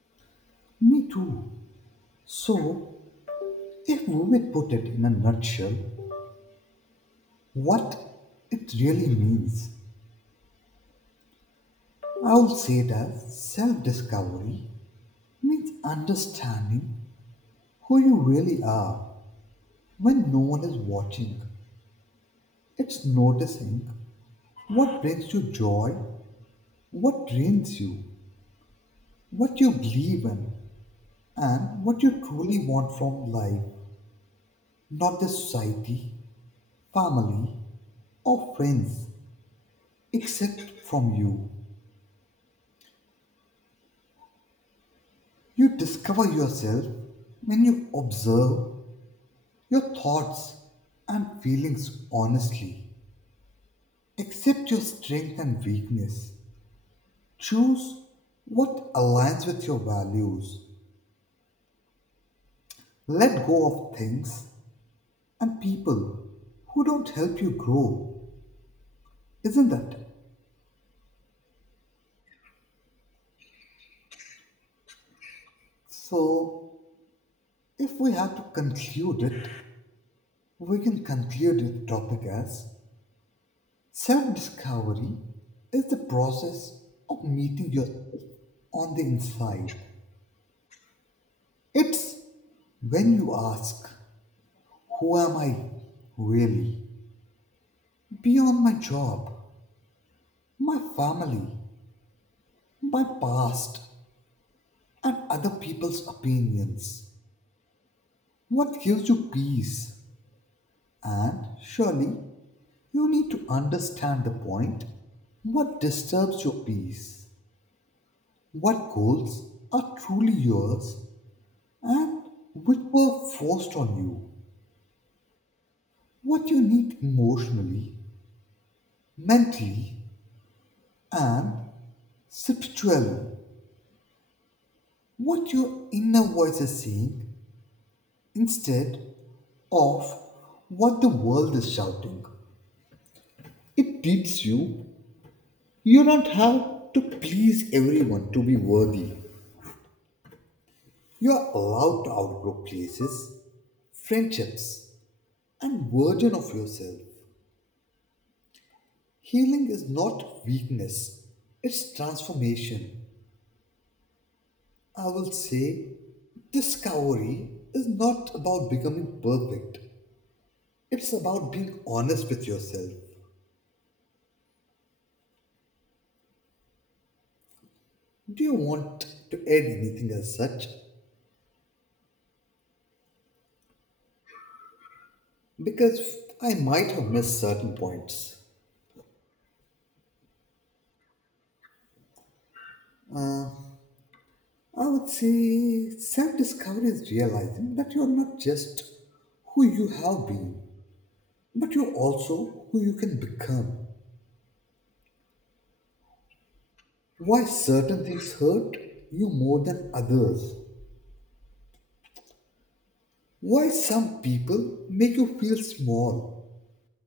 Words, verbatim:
Me too. So, if we would put it in a nutshell, what it really means, I will say it as self discovery means understanding who you really are when no one is watching. It's noticing what brings you joy, what drains you, what you believe in, and what you truly want from life, not the society, family, or friends, except from you. You discover yourself when you observe your thoughts and feelings honestly. Accept your strength and weakness. Choose what aligns with your values. Let go of things and people who don't help you grow. Isn't that? So, if we have to conclude it, we can conclude the topic as self discovery is the process of meeting yourself on the inside. It's when you ask, who am I really? Beyond my job, my family, my past, and other people's opinions. What gives you peace? And surely you need to understand the point. What disturbs your peace? What goals are truly yours and which were forced on you? What you need emotionally, mentally, and spiritually? What your inner voice is saying instead of what the world is shouting. It teaches you you don't have to please everyone to be worthy. You are allowed to outgrow places, friendships, and version of yourself. Healing is not weakness, it's transformation. I will say discovery is not about becoming perfect. It's about being honest with yourself. Do you want to add anything as such? Because I might have missed certain points. Uh, I would say self discovery is realizing that you're not just who you have been, but you're also who you can become. Why certain things hurt you more than others? Why some people make you feel small?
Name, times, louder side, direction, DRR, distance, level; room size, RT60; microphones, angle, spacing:
voice 1, 0.8-1.4 2.3-2.8 3.3-6.3 7.5-7.8 8.5-9.7 12.0-14.6 15.4-16.9 17.8-19.1 20.0-21.4 22.8-23.9 24.6-26.0 26.9-28.0 29.3-30.5 31.4-33.6 34.9-36.0 36.9-37.5 38.2-39.0 40.1-41.4 45.6-46.9 47.4-48.6 49.7-50.5 51.1-52.7 54.2-56.3 57.4-57.9 58.5-60.6 63.1-64.4 65.4-66.1 66.7-68.0 69.4-69.8 74.1-74.4 75.2-75.4 75.9-76.5 77.8-79.6 80.6-82.6 83.9-85.2 85.7-86.7 87.1-87.8 88.1-88.2 88.7-89.7 91.7-92.1 92.8-93.9 94.9-95.6 96.2-96.7 98.1-99.2 100.6-101.5 102.8-103.7 105.0-107.0 108.5-109.9 111.0-112.2 112.9-114.8 115.4-117.2 118.5-119.4 119.7-120.9 121.8-122.1 122.5-124.2 126.2-127.9 129.2-129.9 131.1-131.6 132.3-133.3 135.2-137.1 138.3-138.9 139.7-142.2 143.8-144.7 145.8-146.6 146.9-149.1 149.6-149.7 151.2-153.3 154.0-154.8 155.6-157.0 159.2-160.2 160.4-161.1 161.6-162.9 164.9-165.8 166.5-167.5 167.7-169.6 170.9-172.9 178.3-178.9 179.3-180.7 184.3-185.1 185.6-186.1 186.4-188.3 192.5-192.8 193.1-193.5 194.7-198.7 199.5-200.6 201.5-203.7 207.2-208.7 209.1-210.5 213.4-216.2, left 1 dB, 30° left, 5 dB, 0.9 m, -25 dB
14.5 x 10.5 x 8.4 m, 0.95 s
head